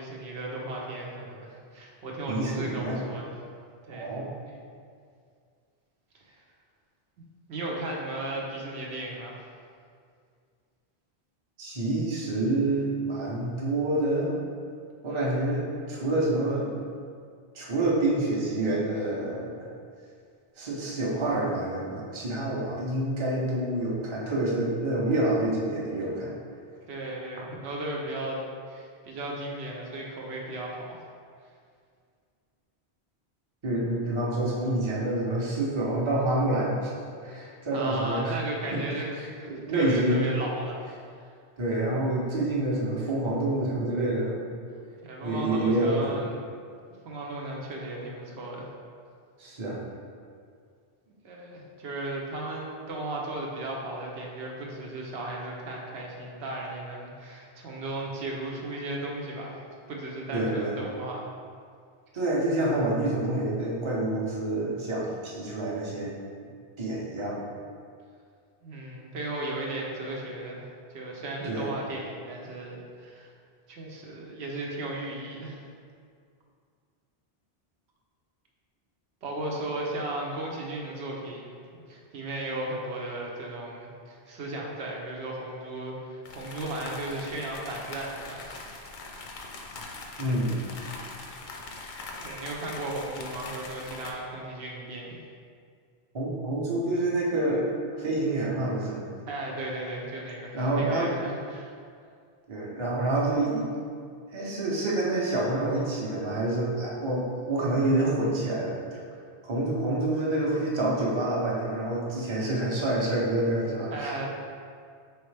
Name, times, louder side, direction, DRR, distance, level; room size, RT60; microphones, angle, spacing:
voice 1, 0.0-3.3 3.9-4.1 6.3-6.4 7.5-9.4 15.0-15.4 26.9-28.4 28.7-31.0 37.4-39.1 39.3-41.3 45.0-46.4 47.0-48.7 51.2-59.6 59.9-61.2 68.6-73.3 73.7-75.6 79.2-81.6 81.9-88.4 92.2-95.2 99.3-101.7 113.9-114.3, right 2 dB, 85° right, -2 dB, 1.0 m, -35 dB
voice 2, 2.3-3.0 3.9-4.3 11.6-14.4 15.0-16.8 17.5-19.7 20.6-26.3 33.6-36.9 37.2-38.3 38.7-38.8 39.1-39.2 39.5-40.3 41.6-44.5 45.2-46.1 49.4-49.8 60.3-60.8 62.1-66.1 66.8-67.4 71.5-71.7 90.2-90.6 96.1-97.7 97.9-99.0 100.5-101.2 102.5-103.7 104.3-109.0 109.4-114.2, right 1 dB, 30° right, -4 dB, 0.7 m, -27 dB
Rain On An Umbrella & Birds Ambience, 86.3-94.1, left 3 dB, 60° left, 0.6 m, -42 dB
4.8 x 3.2 x 3.2 m, 2.2 s
omnidirectional pair, 1.1 m